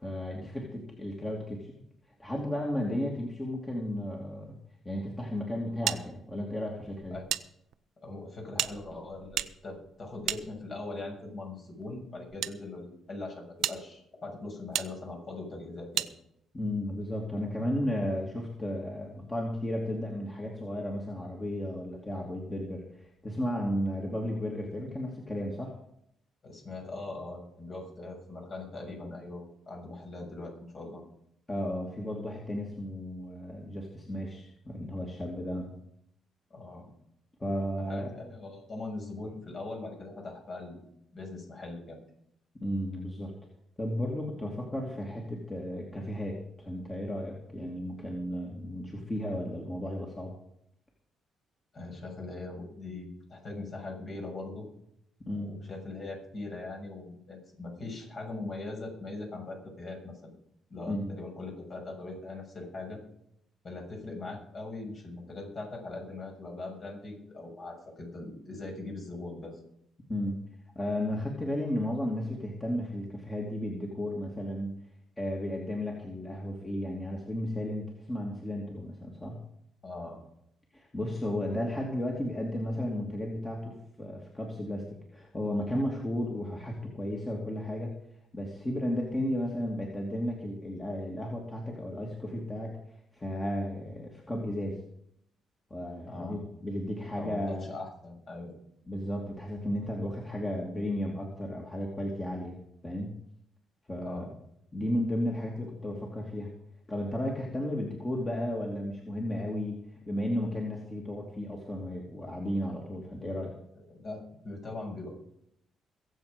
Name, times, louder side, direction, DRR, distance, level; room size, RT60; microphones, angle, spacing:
voice 1, 0.0-1.7 2.2-4.6 4.8-7.2 16.5-25.7 31.5-35.7 37.4-38.1 42.6-43.3 43.8-50.3 55.3-55.5 60.9-61.1 70.1-70.4 70.7-74.7 75.2-79.4 80.7-84.9 85.1-88.0 88.3-92.8 93.1-94.8 95.7-97.7 98.9-102.6 102.8-103.2 103.9-104.2 104.7-106.5 106.9-109.8 110.1-113.6, left 1 dB, 20° left, -1 dB, 2.8 m, -34 dB
sound 1, 5.9-7.4 7.7-7.8 8.5-11.0 11.8-12.5 13.1-13.2 13.6-13.8 14.7-14.9 15.9-16.1, right 11 dB, 80° right, 0.7 m, -34 dB
voice 2, 8.0-16.1 26.4-31.0 36.5-36.9 37.7-40.8 41.1-42.0 51.7-54.7 55.4-60.3 60.7-63.0 63.6-69.6 79.8-80.2 96.1-96.4 97.2-98.5 104.0-104.3 113.9-115.1, left 2 dB, 45° left, 0 dB, 6.8 m, -41 dB
22.5 x 7.9 x 5.3 m, 0.73 s
cardioid pair, 90°, 0 cm